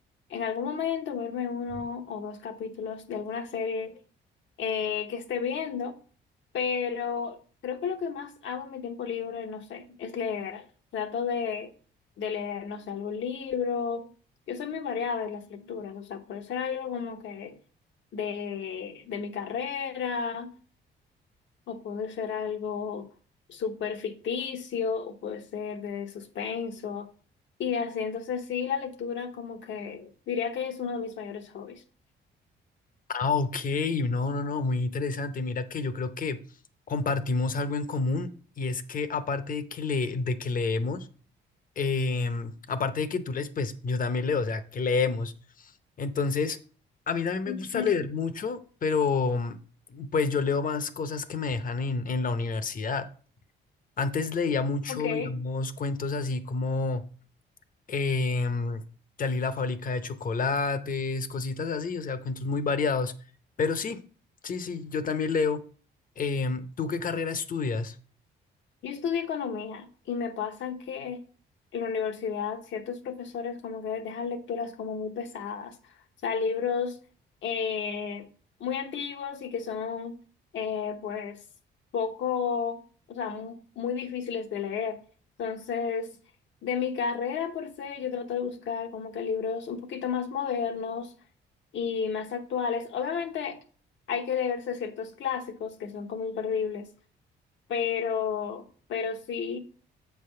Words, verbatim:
en algún momento verme uno o dos capítulos de alguna serie eh, que esté viendo, pero creo que lo que más hago en mi tiempo libre, no sé, es leer. Trato de, de leer, no sé, algún libro. Yo soy muy variada en las lecturas, o sea, puede ser algo como que de, de mi carrera, o puede ser algo súper ficticio, o puede ser de suspenso. Y así, entonces sí, la lectura como que diría que es uno de mis mayores hobbies. Ah, ok, no, no, no, muy interesante. Mira que yo creo que compartimos algo en común y es que aparte de que, le, de que leemos, eh, aparte de que tú lees, pues yo también leo, o sea, que leemos. Entonces, a mí también me gusta leer mucho, pero pues yo leo más cosas que me dejan en, en la universidad. Antes leía Ok, mucho, digamos, cuentos así como em, Dalí la fábrica de chocolates, cositas así, o sea, cuentos muy variados. Pero sí, sí, sí, yo también leo. Em, ¿tú qué carrera estudias? yo estudio economía y me pasa que en la universidad ciertos profesores como que dejan lecturas como muy pesadas, o sea, libros eh, muy antiguos y que son eh, pues poco, o sea, mu- muy difíciles de leer. Entonces, de mi carrera por se, yo trato de buscar como que libros un poquito más modernos y más actuales. Obviamente hay que leerse ciertos clásicos que son como imperdibles, pero, pero sí.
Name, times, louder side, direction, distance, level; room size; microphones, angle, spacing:
voice 1, 0.3-4.0 4.6-6.0 6.5-10.7 10.9-11.7 12.2-14.1 14.5-17.6 18.1-20.5 21.7-23.1 23.5-27.1 27.6-31.8 47.5-48.0 54.9-55.3 68.8-71.2 71.7-75.8 76.2-77.0 77.4-78.3 78.6-80.2 80.5-81.4 81.9-82.8 83.1-85.0 85.4-86.1 86.6-91.1 91.7-93.6 94.1-96.9 97.7-99.6, left 6 dB, 70° left, 1.0 m, -32 dB
voice 2, 33.1-36.4 36.9-38.3 38.6-41.1 41.8-45.7 46.0-46.6 47.1-49.6 49.9-53.1 54.0-57.0 57.9-58.8 59.2-63.1 63.6-64.0 64.4-65.6 66.2-68.0, left 4 dB, 45° left, 0.8 m, -29 dB
7.2 x 3.4 x 5.6 m
cardioid pair, 90°, 20 cm